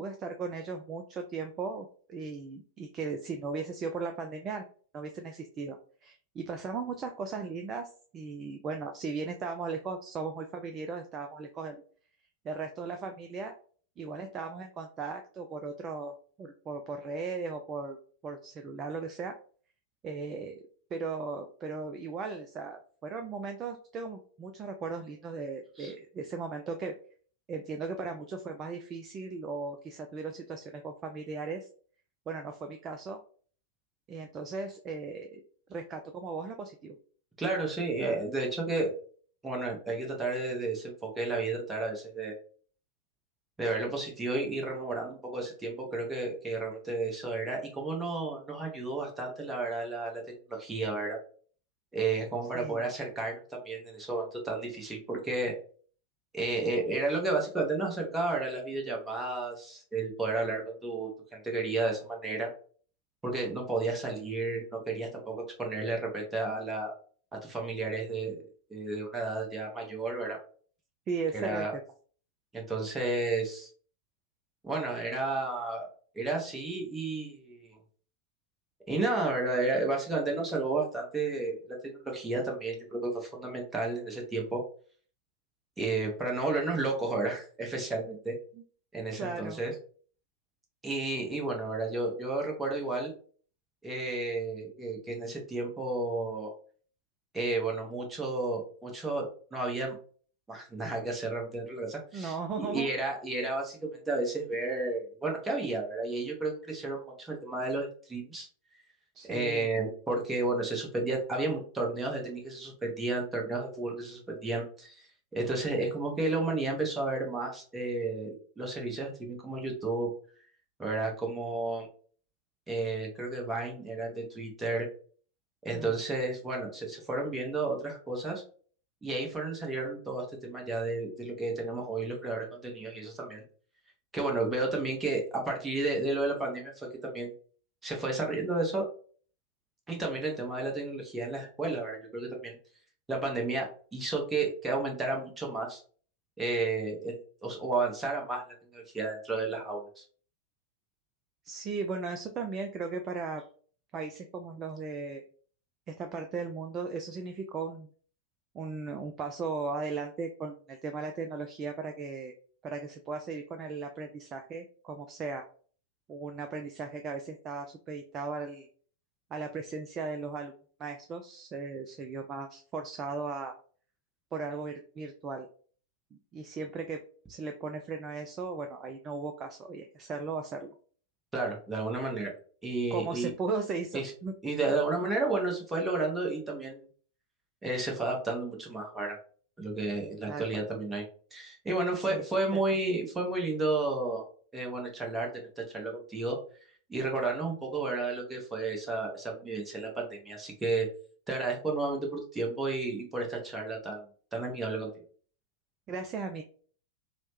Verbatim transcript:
pude estar con ellos mucho tiempo y, y que si no hubiese sido por la pandemia, no hubiesen existido. Y pasamos muchas cosas lindas y bueno, si bien estábamos lejos, somos muy familiares, estábamos lejos del, del resto de la familia, igual estábamos en contacto por otro, por, por, por redes o por, por celular, lo que sea. Eh, pero, pero igual, o sea, fueron momentos, tengo muchos recuerdos lindos de, de, de ese momento que entiendo que para muchos fue más difícil o quizá tuvieron situaciones con familiares. Bueno, no fue mi caso. Y entonces eh, rescato como vos lo positivo. Claro, sí. eh, De hecho que, bueno, hay que tratar de, de ese enfoque de la vida, tratar a veces de, de ver lo positivo y, y rememorando un poco ese tiempo, creo que, que realmente eso era. Y cómo no, nos ayudó bastante, la verdad, la, la tecnología, ¿verdad? Eh, como para poder Sí, acercarnos también en ese momento tan difícil, porque eh, eh, era lo que básicamente nos acercaba, ¿verdad? Las videollamadas, el poder hablar con tu, tu gente querida de esa manera, porque no podías salir, no querías tampoco exponerle de repente a, la, a tus familiares de, de, de una edad ya mayor, ¿verdad? sí, ese era el Era, tema. entonces, bueno, era, era así y, y nada, ¿verdad? Era- básicamente nos salvó bastante la tecnología también, yo creo que fue fundamental en ese tiempo, eh, para no volvernos locos, ¿verdad? Especialmente en ese Claro, entonces. Y, y bueno, ¿verdad? Yo, yo recuerdo igual eh, que, que en ese tiempo, eh, bueno, mucho, mucho, no había más nada que hacer realmente dentro de la casa. Y, y no, era, y era básicamente a veces ver, bueno, ¿qué había, verdad? Y ahí yo creo que crecieron mucho el tema de los streams, sí, eh, porque, bueno, se suspendían, había mu- torneos de tenis que se suspendían, torneos de fútbol que se suspendían. Entonces, es como que la humanidad empezó a ver más eh, los servicios de streaming como YouTube, ¿verdad? Como eh, creo que Vine era el de Twitter. mm, Entonces, bueno, se, se fueron viendo otras cosas y ahí fueron, salieron todo este tema ya de, de lo que tenemos hoy los creadores de contenidos y eso también. Que bueno, veo también que a partir de, de lo de la pandemia fue que también se fue desarrollando eso y también el tema de la tecnología en las escuelas, ¿verdad? Yo creo que también la pandemia hizo que, que aumentara mucho más eh, eh, o, o avanzara más la tecnología dentro de las aulas. sí, bueno, eso también creo que para países como los de esta parte del mundo, eso significó un, un, un paso adelante con el tema de la tecnología para que, para que se pueda seguir con el aprendizaje como sea. Un aprendizaje que a veces estaba supeditado al- a la presencia de los alumnos maestros, eh, se vio más forzado a, por algo vir- virtual. Y siempre que se le pone freno a eso, bueno, ahí no hubo caso, y hay que hacerlo o hacerlo. Claro, de alguna manera. Y, Como se y, pudo, se y, hizo. y de, de alguna manera, bueno, se fue logrando y también eh, se fue adaptando mucho más ahora, lo que en la Tal actualidad cual. también hay. Y bueno, fue, Sí, fue muy, fue muy lindo, eh, bueno, charlar, tener esta charla contigo y recordarnos un poco, ¿verdad?, de lo que fue esa, esa convivencia en la pandemia. Así que te agradezco nuevamente por tu tiempo y, y por esta charla tan, tan amigable contigo. gracias a mí.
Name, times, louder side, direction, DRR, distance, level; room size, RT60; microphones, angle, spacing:
voice 1, 0.0-4.7 4.9-11.8 12.4-13.5 14.0-16.1 16.4-18.0 18.2-19.3 20.0-20.6 20.9-26.9 27.5-31.7 32.3-33.2 34.1-35.4 35.7-37.0 52.5-52.8 71.1-71.7 89.1-89.6 102.1-102.9 109.1-109.7 125.7-126.0 151.4-153.4 153.9-155.2 155.9-157.9 158.5-162.3 162.6-165.4 166.1-168.7 169.3-170.5 170.8-173.6 174.3-175.5 176.1-177.0 177.3-180.7 182.9-184.3 190.3-190.6 192.0-192.2 192.5-192.6 205.9-206.4, right 4 dB, 30° right, 5 dB, 0.3 m, -37 dB
voice 2, 37.4-38.9 39.4-42.3 43.6-50.2 50.5-51.2 51.9-55.5 56.3-62.5 63.2-66.9 67.3-68.4 68.7-70.4 71.3-71.7 72.5-73.7 74.6-75.9 76.1-77.8 78.9-84.6 85.8-88.4 88.9-89.7 90.8-93.1 93.8-96.5 97.3-99.2 99.5-99.9 100.5-108.5 109.3-115.1 115.3-120.1 120.8-121.9 122.7-124.9 125.6-128.4 129.0-133.4 134.1-137.3 137.8-138.9 139.9-142.6 143.1-145.8 146.4-147.2 147.4-148.4 148.7-150.0 181.3-182.3 182.6-183.3 183.9-184.1 184.4-186.8 187.6-189.2 189.6-191.0 191.3-194.2 194.5-196.4 196.9-200.9 201.3-204.0 204.3-205.0, right 3 dB, 15° right, 0 dB, 0.9 m, -32 dB
3.0 x 2.1 x 2.9 m, 0.43 s
figure-of-eight pair, 90°, 0 cm